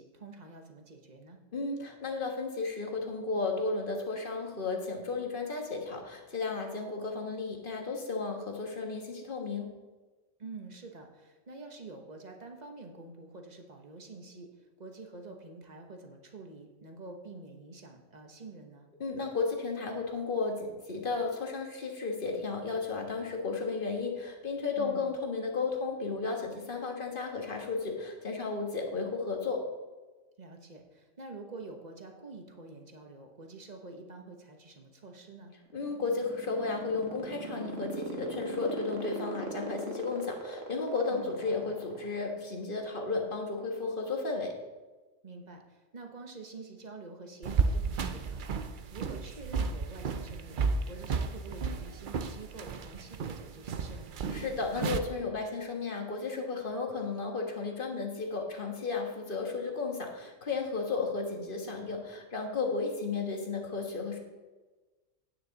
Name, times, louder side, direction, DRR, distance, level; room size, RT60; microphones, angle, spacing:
voice 1, 0.0-1.4 10.4-18.9 24.8-25.1 30.4-35.5 41.1-41.8 45.2-54.3, right 3 dB, 35° right, 3 dB, 1.1 m, -47 dB
voice 2, 1.5-9.7 19.0-29.7 35.7-44.6 54.3-64.2, left 4 dB, 45° left, 2 dB, 1.6 m, -34 dB
sound 1, 35.7-42.3, right 4 dB, 90° right, 1.7 m, -39 dB
sound 2, 47.4-55.0, right 5 dB, 50° right, 0.6 m, -33 dB
9.5 x 9.0 x 4.0 m, 1.2 s
omnidirectional pair, 1.3 m